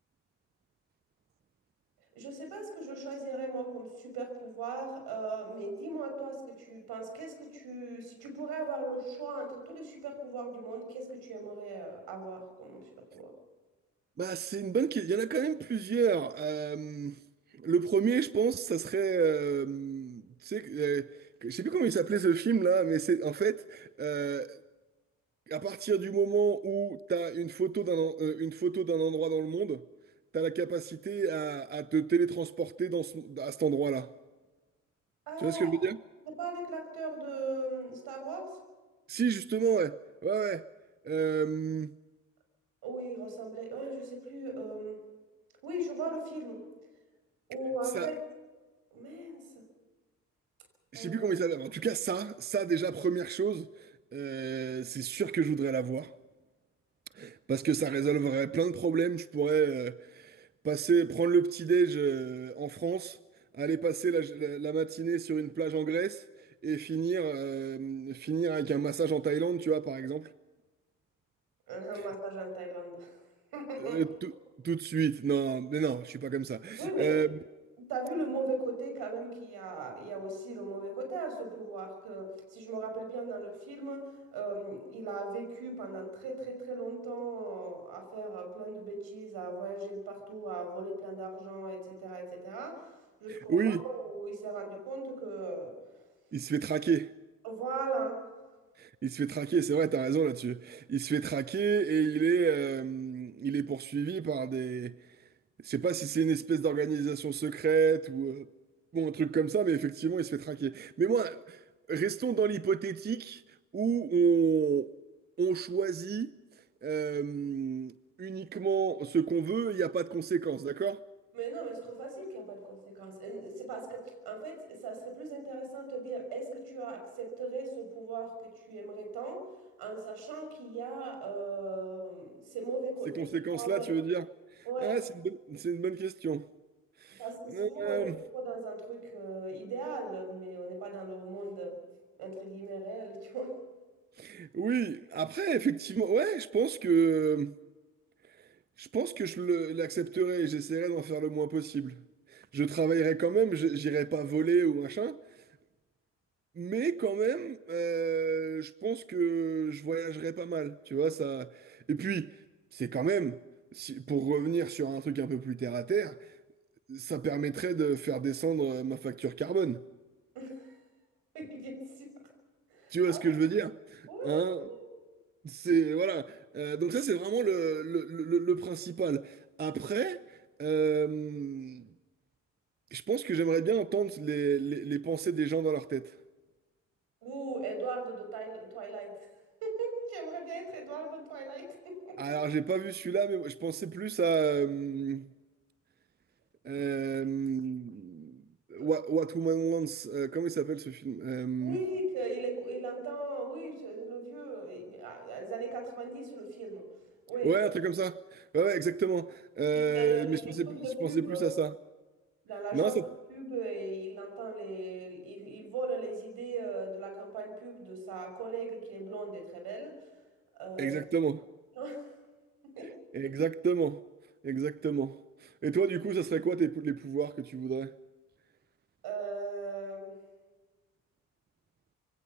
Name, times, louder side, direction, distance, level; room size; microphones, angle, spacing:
voice 1, 2.2-13.3 35.3-35.7 36.3-38.6 42.8-45.0 45.6-46.6 47.5-48.2 48.9-49.6 50.9-51.2 71.7-73.2 73.5-74.0 76.8-77.2 77.8-95.8 97.4-98.2 121.3-129.5 129.8-133.9 134.6-135.0 137.2-141.8 142.2-143.6 170.3-170.7 171.3-172.1 172.7-173.2 174.1-174.9 187.2-189.3 189.6-192.3 198.8-198.9 201.6-206.8 207.3-207.6 209.7-211.5 212.4-212.9 213.3-219.9 220.5-221.0 221.8-222.1 222.6-222.9 229.0-230.2, right 3 dB, 70° right, 5.7 m, -38 dB
voice 2, 14.2-17.2 17.6-24.6 25.5-29.8 30.3-34.1 35.4-36.0 39.1-40.6 41.0-42.0 47.9-48.1 50.9-56.1 57.1-63.2 63.5-70.3 73.8-74.3 74.6-77.3 93.5-93.8 96.3-97.1 98.8-105.0 105.6-108.5 108.9-111.6 111.9-113.4 113.7-114.9 115.4-116.3 116.8-117.9 118.2-121.0 133.2-134.2 134.8-136.5 137.0-137.2 137.5-138.1 144.2-147.5 148.8-152.0 152.3-155.2 156.6-162.3 162.7-163.4 163.7-166.2 166.9-169.8 172.9-174.7 175.4-181.9 182.9-186.1 192.2-195.3 196.6-198.4 198.7-201.8 207.4-211.7 212.7-213.0 220.8-221.4 223.1-224.0 224.4-227.9, right 6 dB, 25° right, 0.6 m, -30 dB
26.0 x 23.5 x 5.7 m
hypercardioid pair, 45°, 40 cm